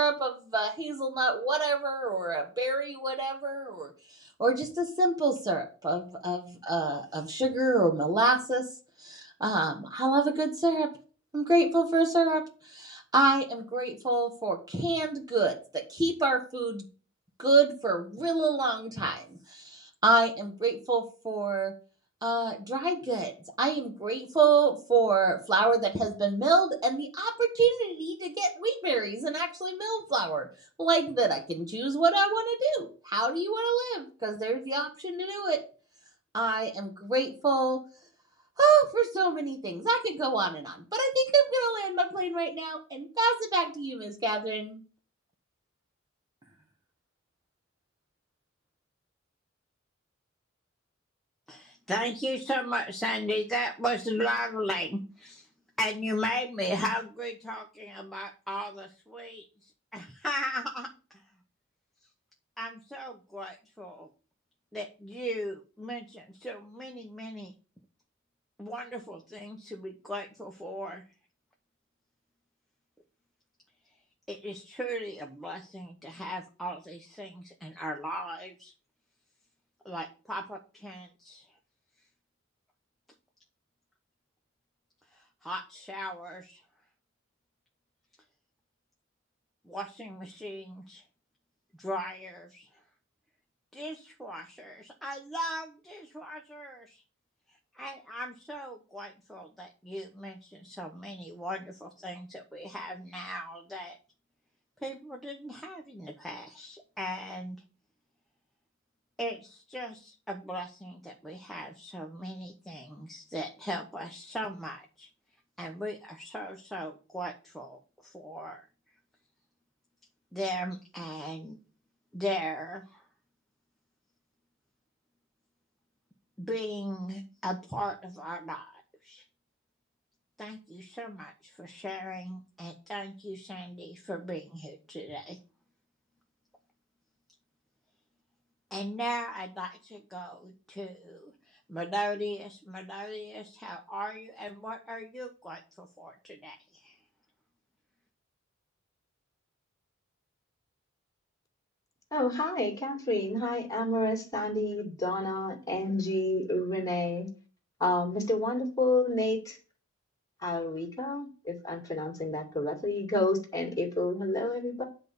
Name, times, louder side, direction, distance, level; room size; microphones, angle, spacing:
voice 1, 0.0-3.9 4.4-8.7 9.0-10.9 11.3-12.4 12.7-16.8 17.4-19.2 19.5-21.7 22.2-23.3 23.6-30.5 30.8-35.6 36.3-37.8 38.6-44.8, right 3 dB, 20° right, 1.3 m, -27 dB
voice 2, 51.5-55.5 55.8-60.9 62.6-64.1 64.7-67.5 68.6-71.0 74.3-78.7 79.8-81.4 85.1-86.6 89.6-91.0 91.8-92.7 93.7-97.0 97.7-104.0 104.8-107.6 109.2-115.1 115.6-118.6 120.3-121.6 122.1-123.0 126.4-129.2 130.4-135.4 138.7-147.0, equal, ahead, 1.0 m, -37 dB
voice 3, 152.1-157.3 157.8-159.6 160.4-164.8, left 2 dB, 15° left, 2.3 m, -30 dB
10.5 x 4.0 x 7.1 m
head